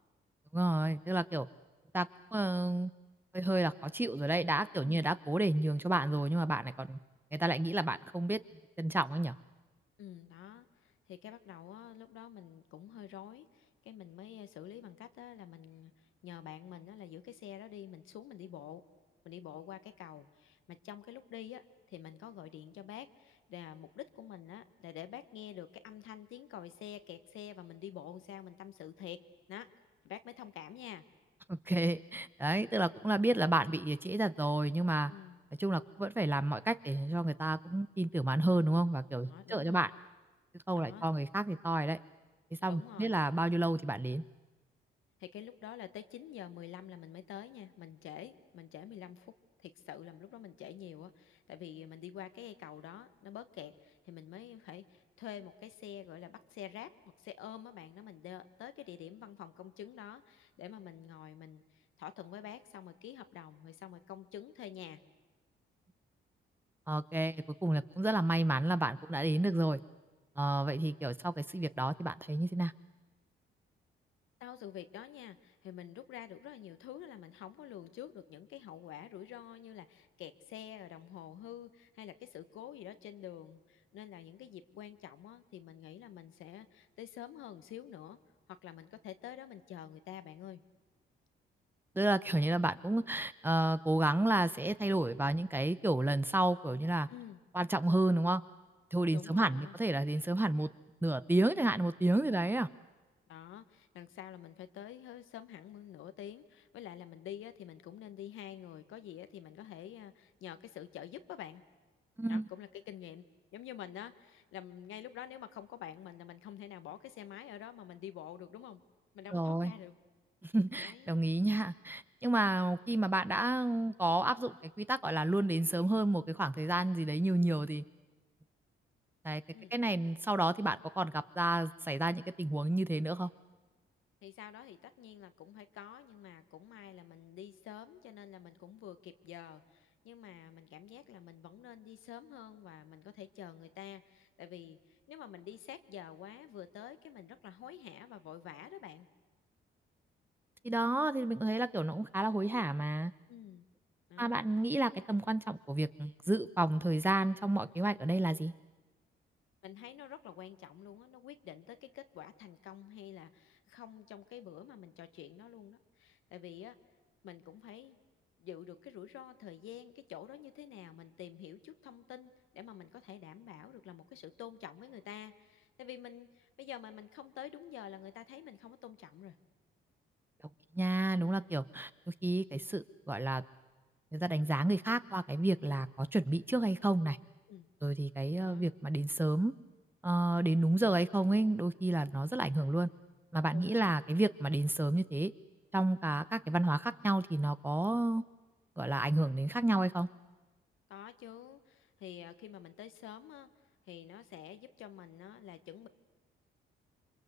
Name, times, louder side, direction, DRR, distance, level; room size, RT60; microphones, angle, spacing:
voice 1, 0.5-1.5 1.9-2.9 3.3-7.0 7.3-8.4 8.8-9.3 31.5-35.1 35.6-39.9 40.7-42.0 42.6-44.2 66.9-67.4 67.6-69.8 70.4-72.7 92.0-97.1 97.5-98.4 98.9-100.7 101.0-102.7 112.2-112.4 119.3-119.7 120.4-127.8 129.2-129.4 129.7-133.3 150.6-153.1 154.2-158.5 180.7-183.4 184.1-187.2 187.8-189.5 190.0-192.9 193.3-195.3 195.7-198.2 198.8-200.1, right 1 dB, 10° right, 14 dB, 0.9 m, -31 dB
voice 2, 10.0-15.9 16.2-18.8 19.2-29.2 29.5-29.7 30.0-31.0 35.1-35.4 39.2-39.9 40.7-41.1 42.6-43.2 45.2-49.3 49.6-65.0 69.4-69.7 74.4-88.2 88.5-90.6 97.1-97.4 99.1-99.8 102.3-102.5 103.3-111.6 112.3-113.2 113.5-118.8 119.1-119.9 120.7-121.1 129.5-129.7 134.2-149.1 153.3-153.6 154.1-154.4 159.6-166.8 167.2-168.0 168.4-179.4 187.5-187.7 188.4-188.7 193.5-194.0 200.9-203.5 203.9-205.9, left 11 dB, 80° left, 11 dB, 1.4 m, -48 dB
27.0 x 24.0 x 8.1 m, 1.2 s
cardioid pair, 90°, 20 cm